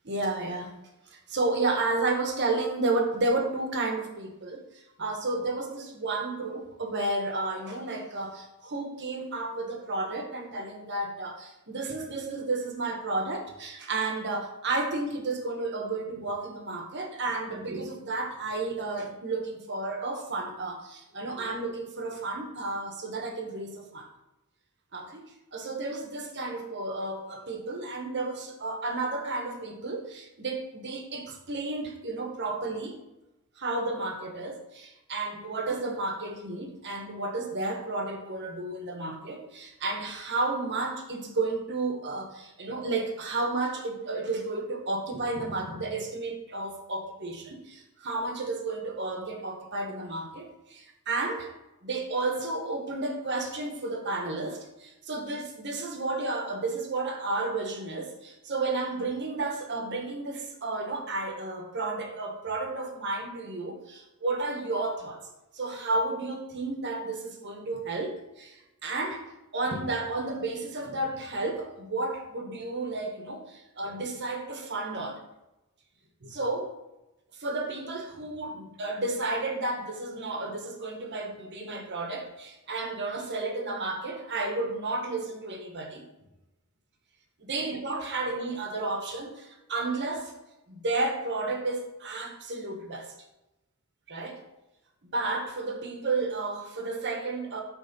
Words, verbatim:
Yeah, yeah. So yeah, as I was telling, there were there were two kind of people. Uh, so there was this one group where uh, you know like uh, who came up with the product and telling that uh, this is this is this is my product, and uh, I think it is going to uh, going to work in the market, and because of that I uh, looking for a fund. Uh, you know I'm looking for a fund uh, so that I can raise a fund. Okay. Uh, so there was this kind of uh, uh, people, and there was uh, another kind of people. They they explained, you know properly, how the market is, and what does the market need, and what is their product going to do in the market, and how much it's going to uh, you know like how much it, uh, it is going to occupy in the market, the estimate of occupation, how much it is going to uh, get occupied in the market. And they also opened a question for the panelists. So this this is what your uh, this is what our vision is. So when I'm bringing this uh, bringing this uh, you know I, uh, product uh, product of mine to you, what are your thoughts? So how would you think that this is going to help? And on the on the basis of that help, what would you like you know uh, decide to fund on it? So for the people who uh, decided that this is not this is going to my, be my product, I'm going to sell it in the market, I would not listen to anybody. They did not have any other option unless their product is absolute best, right? But for the people uh, for the second uh,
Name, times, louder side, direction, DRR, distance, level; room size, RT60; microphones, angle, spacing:
voice 1, 0.0-0.7 1.1-4.6 5.0-24.1 24.9-33.0 33.6-51.5 51.8-65.2 65.5-69.3 69.5-75.2 76.2-76.8 77.4-86.1 87.4-90.3 90.7-93.1 94.1-94.4 95.0-97.6, right 2 dB, 55° right, 3 dB, 1.2 m, -32 dB
8.7 x 3.5 x 5.4 m, 0.95 s
head